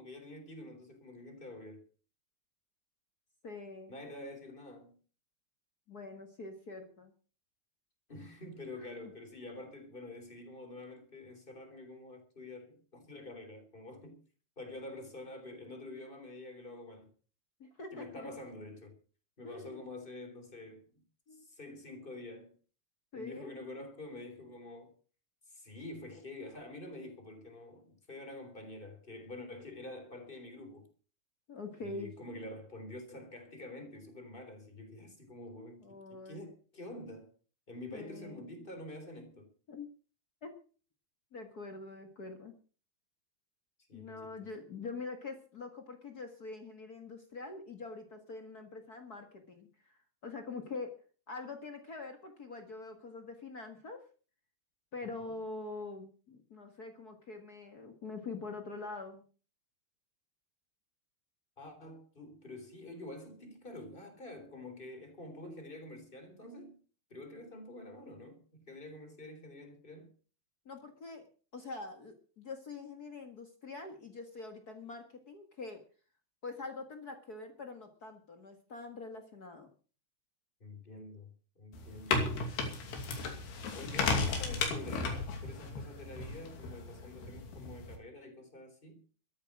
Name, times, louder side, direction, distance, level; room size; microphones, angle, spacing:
voice 1, 0.0-1.8 3.9-5.0 8.1-14.2 14.6-17.1 17.9-19.0 19.4-20.8 21.3-22.5 23.1-24.9 25.5-30.9 31.8-37.3 37.7-39.5 43.9-44.5 55.0-55.3 61.6-66.8 67.1-70.1 80.6-82.2 83.7-89.0, left 2 dB, 15° left, 3.2 m, -47 dB
voice 2, 3.4-3.9 5.9-7.1 8.8-9.1 17.6-18.3 19.4-19.8 21.3-21.5 23.1-23.5 31.5-32.1 35.8-36.5 37.9-38.4 39.7-39.9 40.4-40.5 41.3-42.5 43.9-50.9 51.3-54.0 54.9-59.2 70.6-71.3 71.5-75.8 76.4-79.7 83.9-84.3, left 3 dB, 55° left, 1.0 m, -44 dB
sound 1, 81.7-88.0, left 4 dB, 90° left, 4.7 m, -35 dB
13.0 x 12.5 x 6.1 m
omnidirectional pair, 4.6 m